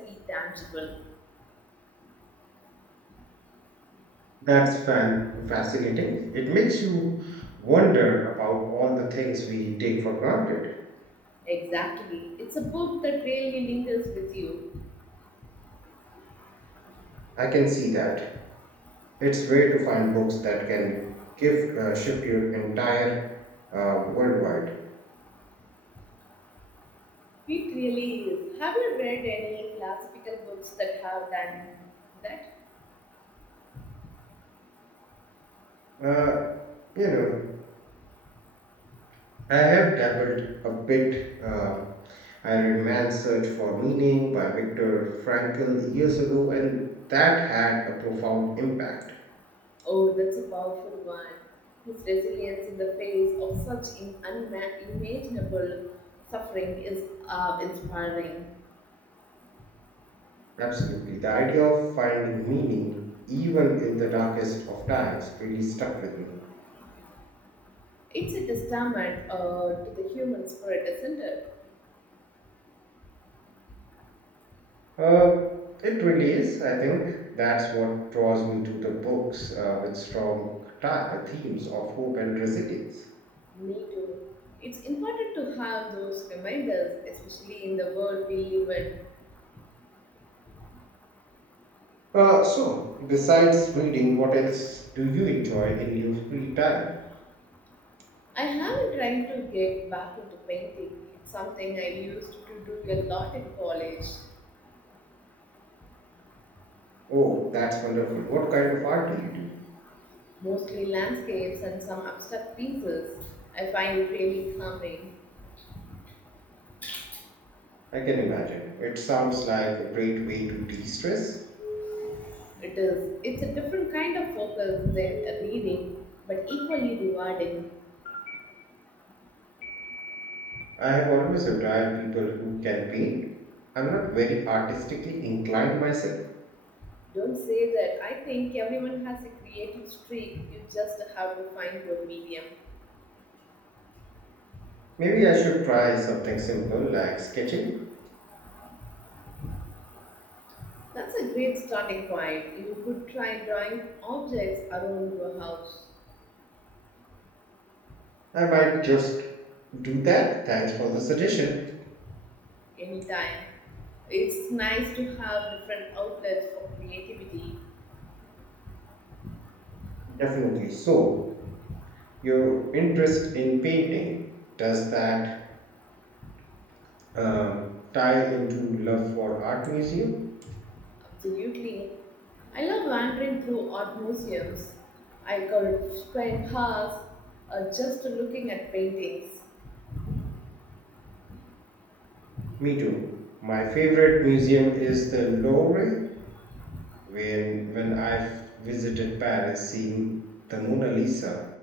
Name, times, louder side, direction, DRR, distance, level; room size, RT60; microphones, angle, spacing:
voice 1, 0.3-0.9 11.5-14.6 27.5-30.0 30.3-31.7 32.2-32.4 49.9-51.4 52.1-55.8 56.3-57.0 57.3-58.5 68.1-71.4 83.6-84.2 84.6-88.9 95.6-95.7 98.4-100.1 100.5-100.9 101.3-104.2 108.4-108.5 110.4-113.1 113.5-115.0 116.8-117.0 122.6-125.9 126.3-127.6 137.1-139.2 139.5-139.7 140.1-140.3 140.7-140.9 141.2-142.4 146.6-146.7 149.4-149.5 150.9-155.7 162.8-163.4 164.1-167.0 167.3-167.4 181.2-181.9 182.5-184.6 185.3-185.8 186.1-186.9 187.5-189.2 190.1-190.2, left 1 dB, 10° left, 1 dB, 0.5 m, -30 dB
voice 2, 4.4-10.8 17.4-18.3 19.2-21.0 21.4-23.2 23.7-24.7 36.0-36.4 37.0-37.5 39.5-40.4 40.6-46.8 47.1-49.0 60.6-63.0 63.3-66.4 75.0-75.3 75.8-80.5 80.8-82.8 92.1-96.9 107.1-109.5 117.9-121.4 130.8-133.2 133.7-136.1 145.0-147.7 158.3-159.3 159.7-161.6 170.1-171.2 172.2-174.2 174.6-175.3 177.1-177.6 177.9-180.2 192.6-193.1 193.4-196.1 197.1-198.3 198.6-200.2 200.5-201.4, right 2 dB, 70° right, 1 dB, 0.9 m, -24 dB
Telephone, 121.6-122.1 125.1-125.6 126.5-126.8 128.0-128.4 129.6-130.6, left 1 dB, 55° left, 0.6 m, -36 dB
5.6 x 2.3 x 2.9 m, 0.99 s
cardioid pair, 110°, 17 cm